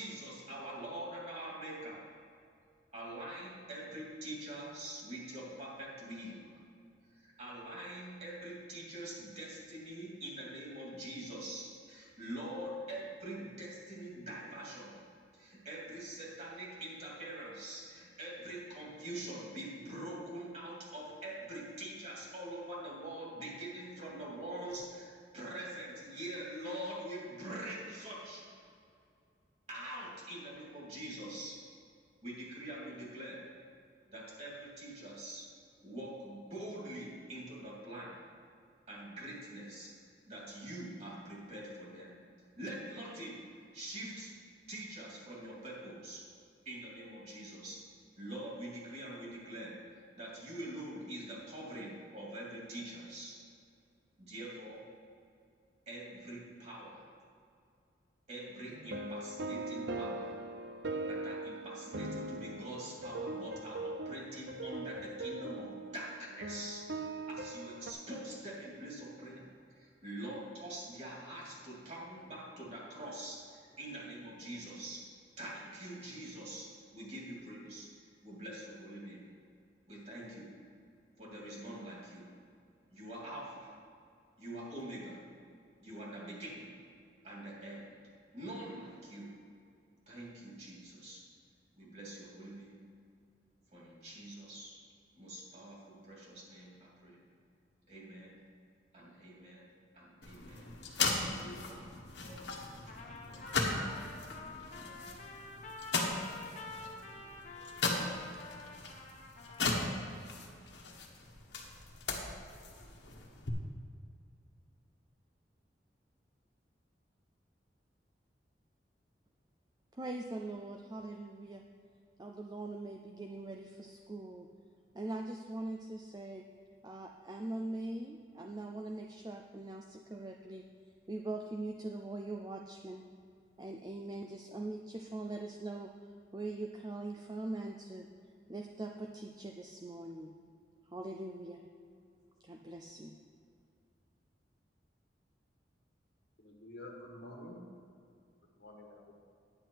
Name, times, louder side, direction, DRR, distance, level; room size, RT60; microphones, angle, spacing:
voice 1, 0.0-2.1 2.9-6.5 7.1-15.0 15.3-28.5 29.7-31.6 32.2-33.5 34.1-35.5 35.8-38.2 38.9-39.9 40.2-42.2 42.6-44.4 44.7-46.3 46.6-47.9 48.2-49.8 50.2-53.4 54.2-54.9 55.9-57.1 58.3-60.4 61.1-75.1 75.4-77.9 78.2-79.3 79.9-80.5 81.2-82.3 82.9-83.7 84.4-85.3 85.8-86.9 87.2-88.0 88.3-89.3 90.1-91.2 91.8-92.8 93.7-94.8 95.1-97.2 97.9-98.4 98.9-99.7 99.9-100.7 101.1-104.0, right 1 dB, 40° right, -4 dB, 2.6 m, -45 dB
sound 1, 58.7-67.9, right 2 dB, 80° right, 0.6 m, -41 dB
sound 2, 100.2-113.5, left 3 dB, 90° left, 1.3 m, -38 dB
Trumpet, 102.9-110.2, left 3 dB, 40° left, 1.1 m, -49 dB
voice 2, 119.9-121.6 122.2-124.5 124.9-126.4 126.8-130.6 131.1-133.0 133.6-138.1 138.5-140.3 140.9-141.6 142.4-143.1, right 2 dB, 25° right, 2 dB, 0.4 m, -42 dB
voice 3, 146.4-147.6 148.5-149.2, left 1 dB, 70° left, 0 dB, 1.5 m, -49 dB
9.7 x 8.0 x 4.7 m, 2.4 s
head